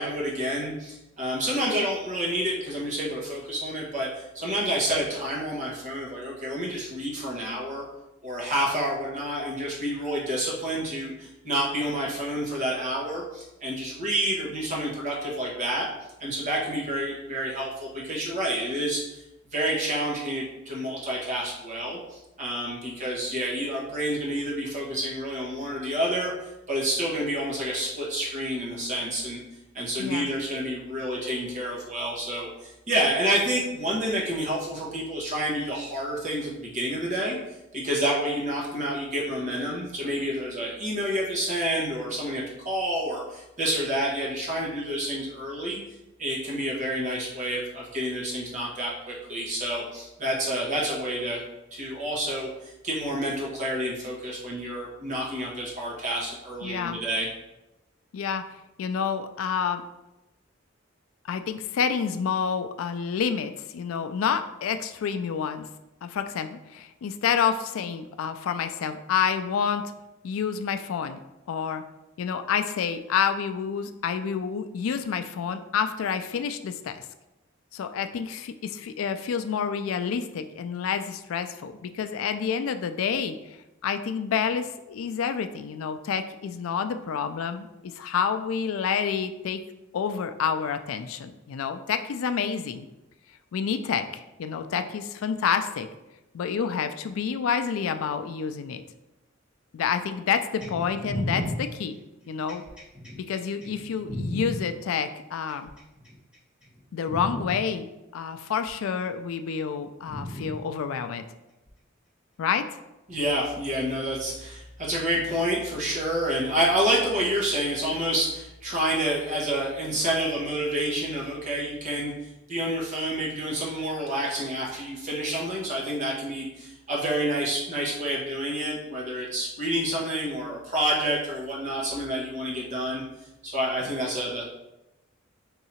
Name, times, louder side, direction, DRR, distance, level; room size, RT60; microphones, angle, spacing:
voice 1, 0.0-7.8 8.2-15.8 16.2-19.2 19.5-26.3 26.7-29.4 29.7-37.4 37.7-45.8 46.2-51.4 51.7-57.3 113.1-133.0 133.4-134.4, equal, 40° right, -4 dB, 1.2 m, -29 dB
voice 2, 30.0-30.3 56.6-57.0 58.1-58.4 58.8-59.8 61.3-65.7 66.0-69.8 70.2-71.2 71.5-71.8 72.2-77.0 77.7-83.6 83.8-89.6 89.9-92.9 93.5-95.9 96.3-98.8 99.7-102.0 102.3-102.6 103.2-105.7 106.9-107.9 108.1-111.2 112.4-112.7, left 7 dB, 90° left, 9 dB, 0.3 m, -28 dB
sound 1, 100.6-104.5 105.5-106.1 106.6-106.8 107.1-107.5 108.7-108.8 110.1-110.5 111.7-111.8, left 1 dB, 5° right, 1.2 m, -34 dB
3.8 x 2.7 x 4.3 m, 0.96 s
head